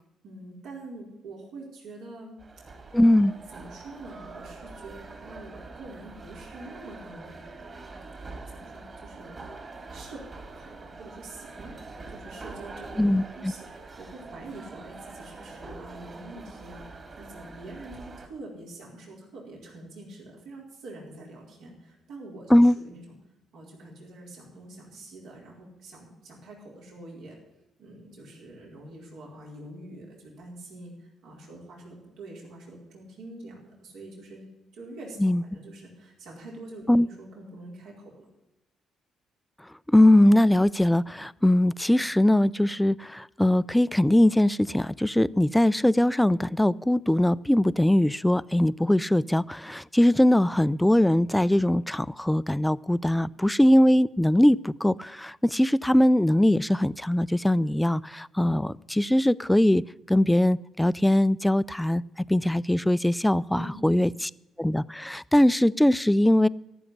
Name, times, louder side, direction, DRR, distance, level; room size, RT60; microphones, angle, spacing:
voice 1, 0.2-2.4 3.3-7.3 8.2-9.5 9.9-10.2 10.5-11.7 12.1-23.1 23.5-27.4 27.8-38.3 63.5-63.8, right 2 dB, 80° right, -2 dB, 4.4 m, -45 dB
sound 1, 2.4-18.3, right 3 dB, 40° right, 2.6 m, -44 dB
voice 2, 2.9-3.3 13.0-13.5 22.5-22.7 35.2-35.4 36.9-37.1 39.9-59.8 60.1-62.0 62.3-64.3 64.6-66.5, left 1 dB, 5° left, 19 dB, 0.4 m, -21 dB
14.0 x 7.1 x 9.9 m, 0.95 s
cardioid pair, 90°, 0 cm